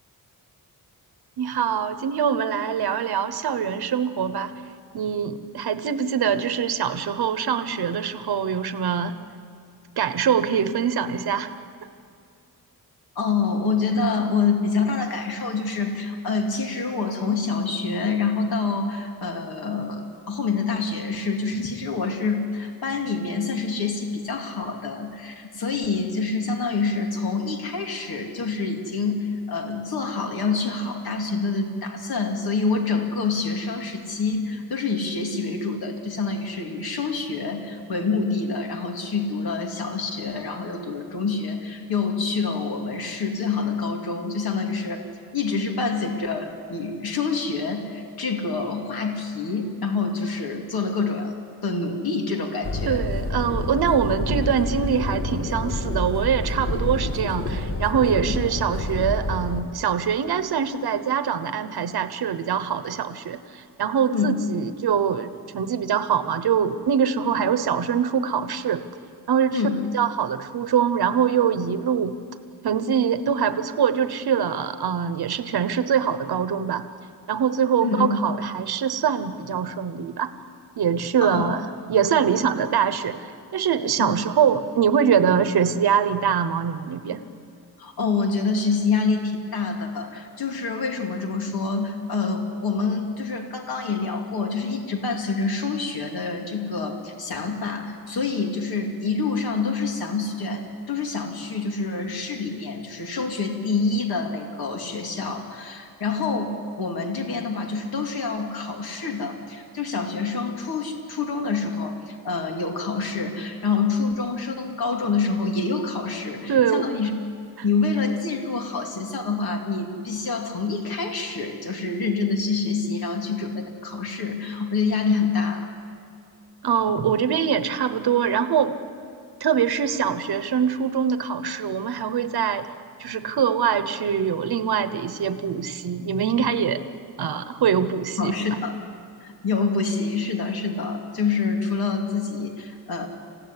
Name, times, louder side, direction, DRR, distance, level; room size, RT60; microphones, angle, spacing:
voice 1, 1.4-4.5 4.9-9.2 10.0-11.5 52.9-68.8 69.3-69.6 69.9-72.1 72.6-76.8 77.3-80.3 80.8-87.2 116.5-116.9 126.6-128.8 129.4-132.7 133.0-136.8 137.2-138.3, right 7 dB, 80° right, 11 dB, 1.1 m, -23 dB
voice 2, 13.2-45.1 45.3-51.3 51.6-53.0 64.1-64.3 69.5-69.8 77.8-78.1 81.2-81.6 84.0-84.1 87.8-117.1 117.6-125.7 138.2-138.7 139.2-143.1, left 4 dB, 75° left, 3 dB, 2.5 m, -26 dB
sound 1, 52.6-59.6, left 2 dB, 35° left, 1.5 m, -28 dB
27.5 x 16.0 x 9.9 m, 2.3 s
wide cardioid pair, 125°, 38 cm